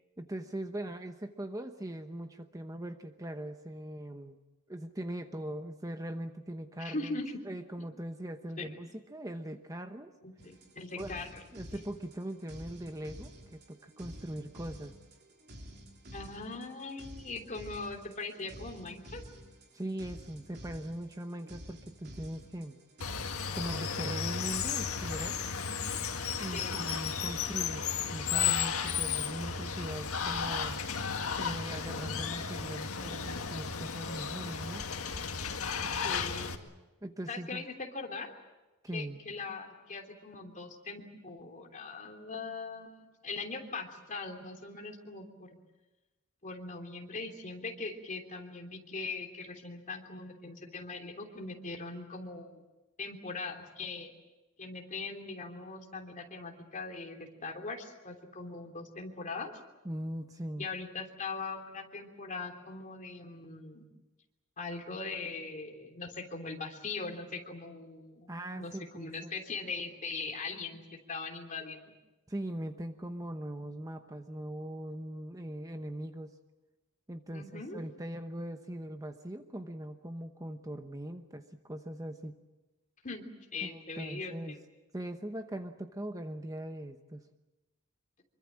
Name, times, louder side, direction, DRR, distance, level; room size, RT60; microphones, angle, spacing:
voice 1, 0.2-4.4 4.7-7.2 7.4-10.1 11.0-11.2 11.5-15.0 19.7-22.7 23.5-25.4 26.4-30.8 31.4-34.8 37.0-37.6 38.8-39.2 59.8-60.7 68.3-69.1 72.3-76.4 77.1-82.3 83.6-84.6 84.9-87.2, right 1 dB, 15° right, 7 dB, 1.0 m, -40 dB
voice 2, 6.8-7.3 8.6-8.8 10.2-11.4 16.1-19.2 25.7-26.0 26.5-26.8 36.0-36.5 37.3-38.3 38.9-45.5 46.4-52.6 53.0-54.1 54.6-59.5 60.6-63.9 64.6-70.8 71.1-71.9 77.3-77.8 83.0-84.6, left 3 dB, 35° left, 3 dB, 3.2 m, -41 dB
sound 1, 10.4-25.7, equal, 50° right, 3.7 m, -50 dB
Water, 23.0-36.6, left 6 dB, 80° left, 1.9 m, -34 dB
26.0 x 24.0 x 7.5 m, 1.1 s
head